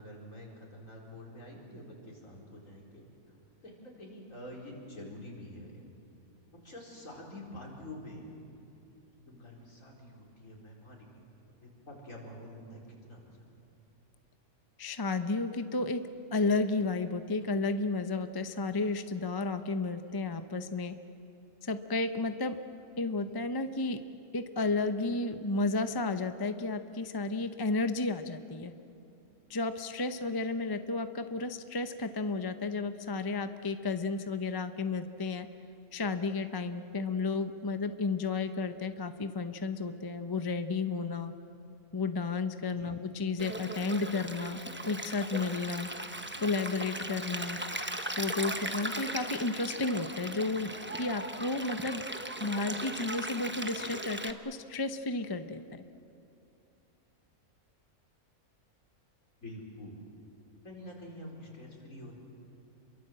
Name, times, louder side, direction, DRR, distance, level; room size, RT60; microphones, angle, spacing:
voice 1, 0.0-3.4 3.6-5.8 6.5-8.3 9.2-11.1 11.4-13.4 42.7-42.9 59.4-60.0 60.6-62.1, left 1 dB, 60° left, -2 dB, 5.0 m, -47 dB
voice 2, 14.8-16.0 16.3-20.9 21.6-22.6 23.0-24.0 24.3-28.7 29.5-35.5 35.9-41.3 41.9-45.9 46.4-47.6 48.2-50.7 51.0-52.0 52.4-55.6, left 3 dB, 20° left, 9 dB, 0.6 m, -32 dB
Stream, 43.4-54.3, right 1 dB, 10° right, 0.8 m, -38 dB
28.5 x 23.5 x 7.7 m, 2.7 s
omnidirectional pair, 1.5 m